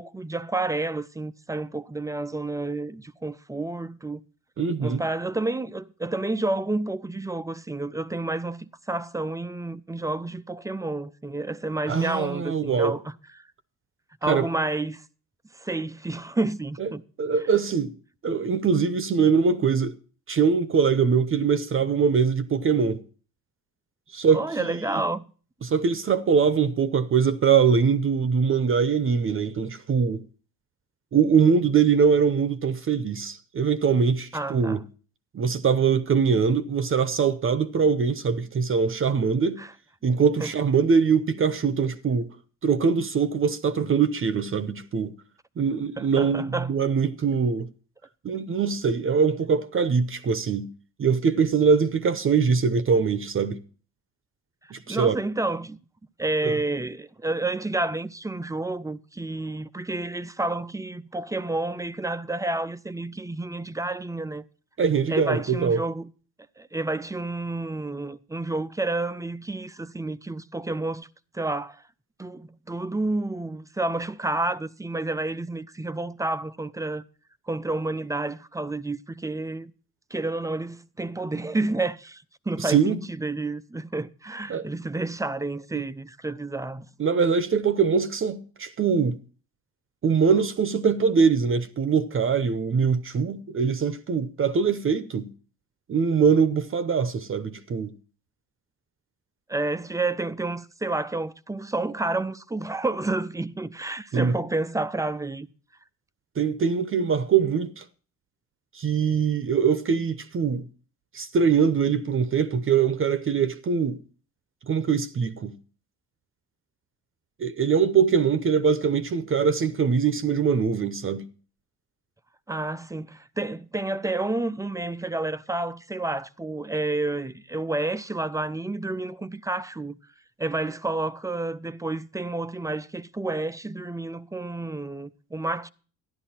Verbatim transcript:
pouco de aquarela, assim, sair um pouco da minha zona de conforto. Umas Uhum. paradas. Eu também, eu, eu também jogo um pouco de jogo, assim. Eu, eu tenho mais uma fixação em, em jogos de Pokémon, assim. Essa é mais minha Ah, onda, assim. Al- uau. Algo Cara, mais safe, assim. é- é- assim, eu- inclusive isso me lembra uma coisa. Tinha um colega meu que ele mestrava uma mesa de Pokémon. Só Olha, que, legal. só que ele extrapolava um pouco a coisa para além do, do mangá e anime, né? Então, tipo, o, o mundo dele não era um mundo tão feliz. Eventualmente, Ah, tá. tipo, você tava caminhando, você era assaltado por alguém, sabe, que tem, sei lá, um Charmander, enquanto o Charmander e o Pikachu estão, tipo, trocando soco, você tá trocando tiro, sabe? Tipo, n- não, não é muito. n- Não sei, é um pouco apocalíptico, assim. E eu fiquei pensando nas implicações disso eventualmente, sabe? Tipo, sei lá. Nossa, então, ti- ah, é, a- antigamente tinha um jogo que. Porque eles falam que Pokémon, meio que na vida real, ia ser meio que rinha de galinha, né? É rinha de É, vai, galo, tinha um total. jogo. É, vai, tinha um, um jogo que era meio que isso, assim, meio que os Pokémons, tipo, sei lá, tu, todo, sei lá, machucado, assim, mas é, vai, eles meio que se revoltavam contra, contra a humanidade por causa disso, porque, querendo ou não, eles têm poderes, né? Não faz Sim, sentido eles, é, eles se deixarem ser escravizados. na verdade tem Pokémons que são, tipo, humanos com superpoderes, né? Tipo, o Lucario, o Mewtwo, eles são, tipo, pra todo efeito, um humano bufadaço, sabe? Tipo, É, se é, tem, tem uns, sei lá, que é um, tipo só um cara musculoso, assim, se eu sim. for pensar pra ver. Tem, tem um que me marcou muito, que eu, eu fiquei, tipo, estranhando ele por um tempo, que é um cara que ele é, tipo, como que eu explico? E- Ele é um Pokémon que ele é basicamente um cara sem camisa em cima de uma nuvem, sabe? Ah, sim. Tem, tem até um, um meme que a galera fala que, sei lá, tipo, é, é o Ash lá do anime dormindo com o Pikachu. É, vai, eles colocam, depois tem uma outra imagem que é tipo o Ash dormindo com o Machu.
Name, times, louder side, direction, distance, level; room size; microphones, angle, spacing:
voice 1, 0.0-4.2 4.8-13.4 14.2-15.0 15.5-17.0 24.3-25.2 34.3-34.8 39.6-39.7 40.4-40.5 46.0-46.7 54.7-55.8 56.2-64.4 65.1-66.1 66.6-71.1 71.3-71.8 72.2-77.0 77.5-79.7 80.1-86.9 99.5-105.5 122.5-130.0 130.4-135.7, right 2 dB, 10° right, 0.5 m, -30 dB
voice 2, 4.6-5.0 11.9-13.0 14.3-14.5 16.8-16.9 17.2-17.9 18.2-20.0 20.3-23.0 24.1-24.8 25.6-30.2 31.1-34.8 35.3-39.6 40.0-42.3 42.6-45.1 45.6-47.7 48.2-50.7 51.0-53.6 54.7-55.2 56.4-56.6 64.8-65.8 82.6-83.0 84.5-84.6 85.7-85.8 87.0-89.2 90.0-95.3 95.9-97.9 104.1-104.3 106.4-107.8 108.7-110.7 111.1-114.0 114.6-115.5 117.4-121.2, right 6 dB, 35° right, 0.8 m, -22 dB
13.0 x 11.0 x 4.3 m
cardioid pair, 120°, 35 cm